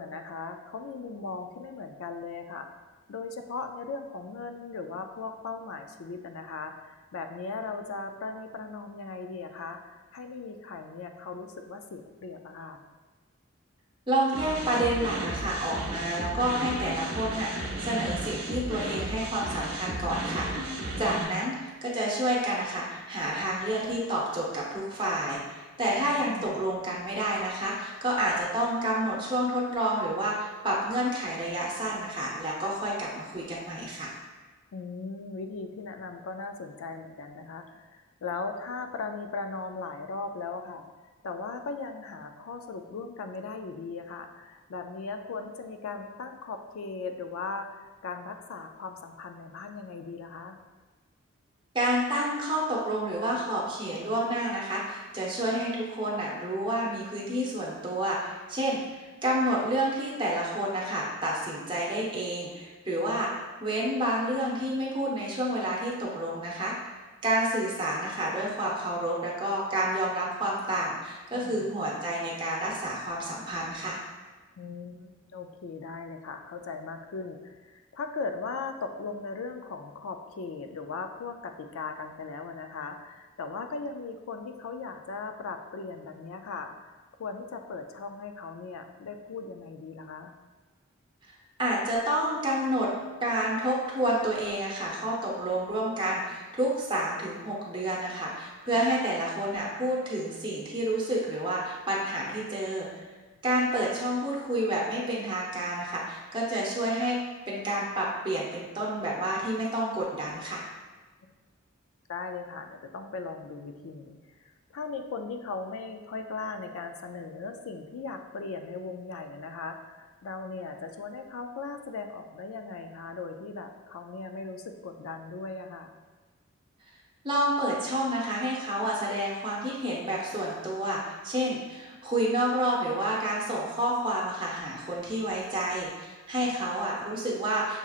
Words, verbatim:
นะคะเขามีมุมมองที่ไม่เหมือนกันเลยค่ะโดยเฉพาะในเรื่องของเงินหรือว่าพวกเป้าหมายชีวิตนะคะแบบนี้เราจะประนีประนอมยังไงเนี่ยคะให้ไม่มีใครเนี่ยเขารู้สึกว่าเสียเปรียบอะค่ะลองแยกประเด็นหลักนะคะออกมาแล้วก็ให้แต่ละคนค่ะเสนอสิ่งที่ตัวเองให้ความสำคัญก่อนค่ะจากนั้นก็จะช่วยกันค่ะหาทางเลือกที่ตอบโจทย์กับทุกฝ่ายแต่ถ้ายังตกลงกันไม่ได้นะคะก็อาจจะต้องกำหนดช่วงทดลองหรือว่าปรับเงื่อนไขระยะสั้นนะคะแล้วก็ค่อยกลับมาคุยกันใหม่ค่ะอืมวิธีที่แนะนำก็น่าสนใจเหมือนกันนะคะแล้วถ้าประนีประนอมหลายรอบแล้วค่ะแต่ว่าก็ยังหาข้อสรุปร่วมกันไม่ได้อยู่ดีค่ะแบบนี้ควรจะมีการตั้งขอบเขตหรือว่าการรักษาความสัมพันธ์ในบ้านยังไงดีล่ะคะการตั้งข้อตกลงหรือว่าขอบเขตล่วงหน้านะคะจะช่วยให้ทุกคนนะรู้ว่ามีพื้นที่ส่วนตัวเช่นกำหนดเรื่องที่แต่ละคนนะคะตัดสินใจได้เองหรือว่าเว้นบางเรื่องที่ไม่พูดในช่วงเวลาที่ตกลงนะคะการสื่อสารนะคะด้วยความเคารพและก็การยอมรับความต่างก็คือหัวใจในการรักษาความสัมพันธ์ค่ะอืมโอเคได้เลยค่ะเข้าใจมากขึ้นถ้าเกิดว่าตกลงในเรื่องของขอบเขตหรือว่าพวกกติกากันไปแล้วนะคะแต่ว่าก็ยังมีคนที่เขาอยากจะปรับเปลี่ยนแบบนี้ค่ะควรที่จะเปิดช่องให้เขาเนี่ยได้พูดยังไงดีล่ะคะอาจจะต้องกำหนดการทบทวนตัวเองค่ะข้อตกลงร่วมกันทุก สามถึงหก เดือนนะคะเพื่อให้แต่ละคนพูดถึงสิ่งที่รู้สึกหรือว่าปัญหาที่เจอการเปิดช่องพูดคุยแบบไม่เป็นทางการนะคะก็จะช่วยให้เป็นการปรับเปลี่ยนเป็นต้นแบบว่าที่ไม่ต้องกดดันค่ะได้เลยค่ะจะต้องไปลองดูวิธีนี้ถ้ามีคนที่เขาไม่ค่อยกล้าในการเสนอสิ่งที่อยากเปลี่ยนในวงใหญ่นะคะเราเนี่ยจะชวนให้เขากล้าแสดงออกได้ยังไงคะโดยที่แบบเขาเนี่ยไม่รู้สึกกดดันด้วยอะค่ะลองเปิดช่องนะคะให้เขาแสดงความคิดเห็นแบบส่วนตัวเช่นคุยนอกรอบหรือว่าการส่งข้อความค่ะหาคนที่ไว้ใจให้เขารู้สึกว่า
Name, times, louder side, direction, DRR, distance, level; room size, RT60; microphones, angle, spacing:
voice 1, 0.0-2.7 3.1-12.8 21.2-21.3 26.0-26.6 34.7-40.9 41.2-50.6 63.1-63.3 71.3-71.7 74.6-90.3 98.7-98.9 112.1-114.2 114.7-125.9 136.4-136.6, left 4 dB, 85° left, 6 dB, 0.4 m, -38 dB
voice 2, 14.1-20.7 21.0-34.1 51.7-63.3 63.6-66.7 67.2-74.0 91.6-92.9 93.2-103.0 103.4-107.2 107.5-110.6 127.2-137.8, right 1 dB, 20° right, -5 dB, 0.7 m, -29 dB
sound 1, 14.3-21.2, right 1 dB, 90° right, 0.8 m, -34 dB
6.0 x 2.8 x 2.4 m, 1.3 s
head